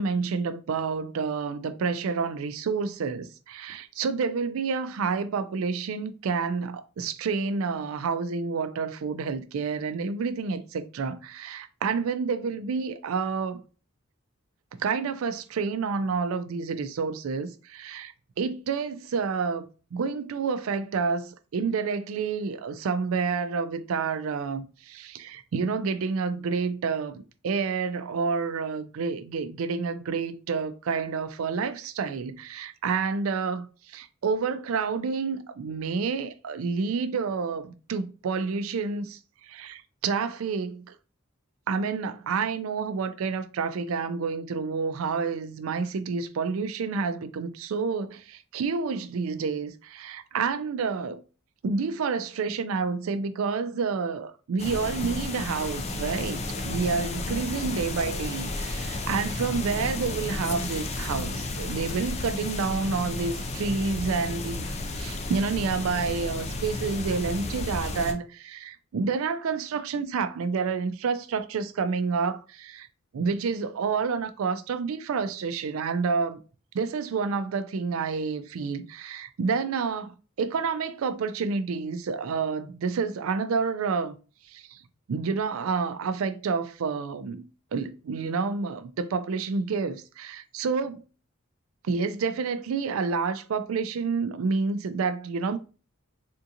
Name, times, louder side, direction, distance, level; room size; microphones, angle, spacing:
voice 1, 0.0-13.6 14.8-40.9 41.7-51.2 51.6-72.9 73.1-76.4 76.7-80.1 80.4-84.1 84.5-84.8 85.1-87.4 87.7-91.0 91.8-95.6, right 5 dB, 80° right, 0.4 m, -29 dB
sound 1, 54.6-68.1, left 2 dB, 30° left, 0.4 m, -32 dB
3.6 x 2.5 x 2.7 m
head